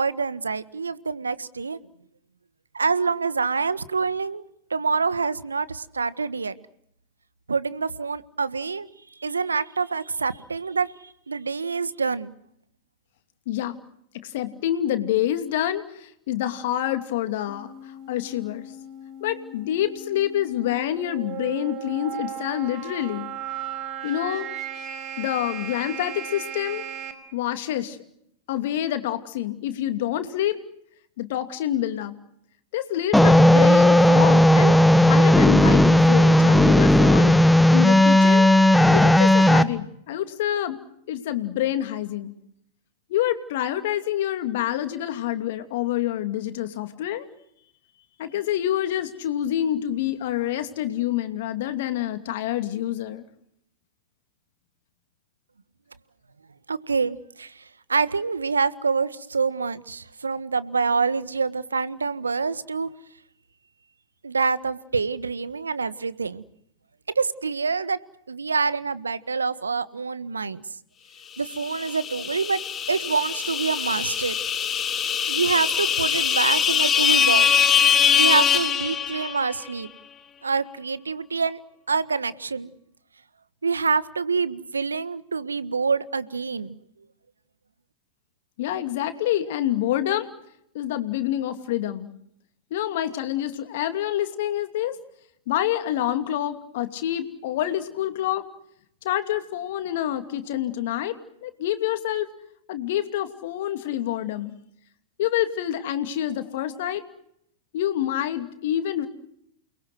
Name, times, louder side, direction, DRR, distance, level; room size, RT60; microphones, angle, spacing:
voice 1, 0.0-1.8 2.7-6.5 7.5-12.3 56.7-62.9 64.2-66.4 67.1-68.0 68.3-70.6 71.4-72.6 72.9-74.3 75.3-77.5 78.2-79.9 80.4-81.6 81.9-82.7 83.6-86.7, right 5 dB, 80° right, 15 dB, 1.5 m, -26 dB
voice 2, 14.1-17.7 18.1-18.7 19.2-23.3 24.0-24.5 25.2-26.8 27.3-28.0 28.5-30.6 31.2-32.2 32.7-37.3 37.7-38.5 38.9-40.8 41.1-42.3 43.1-47.3 48.2-53.2 88.6-90.3 90.7-92.1 92.7-95.0 95.5-98.5 99.0-101.1 101.4-102.3 102.7-104.5 105.2-107.0 107.7-109.1, left 12 dB, 55° left, 8 dB, 2.6 m, -27 dB
sound 1, 17.5-27.1, right 7 dB, 35° right, 5.0 m, -36 dB
sound 2, 33.1-39.6, left 1 dB, 5° left, 1.4 m, -15 dB
sound 3, 71.5-79.5, left 8 dB, 25° left, 2.7 m, -22 dB
29.5 x 22.0 x 7.9 m, 0.74 s
figure-of-eight pair, 100°, 0 cm